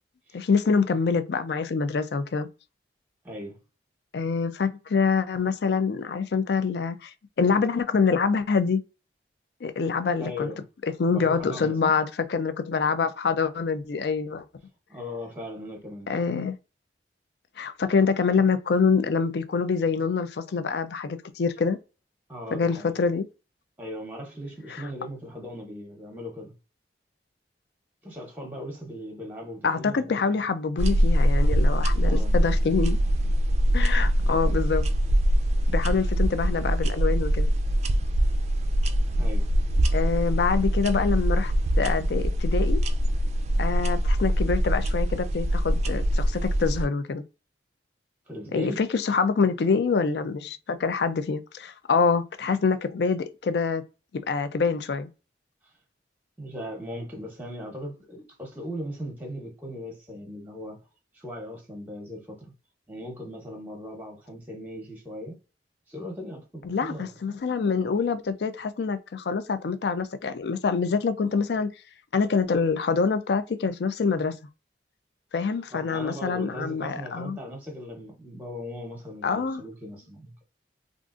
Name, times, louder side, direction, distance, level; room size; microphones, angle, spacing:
voice 1, 0.3-2.5 4.1-8.8 9.6-10.5 11.0-14.4 16.1-16.6 17.6-21.8 22.5-23.3 24.7-24.8 29.6-33.0 33.7-34.8 35.7-37.5 39.9-42.8 43.6-47.2 48.5-53.8 54.3-55.1 66.6-71.7 72.1-74.3 75.3-77.4 79.2-79.6, left 5 dB, 65° left, 0.4 m, -25 dB
voice 2, 3.2-3.6 10.2-10.6 11.1-11.9 14.9-16.1 22.3-23.0 23.8-26.5 28.0-30.1 32.0-32.4 34.2-34.6 35.7-35.9 39.0-39.5 48.3-48.8 56.4-60.8 61.1-62.5 62.9-65.4 65.9-67.1 75.7-80.3, left 1 dB, 10° right, 0.9 m, -38 dB
sound 1, 30.8-46.8, equal, 40° right, 0.3 m, -23 dB
3.6 x 2.5 x 2.4 m
head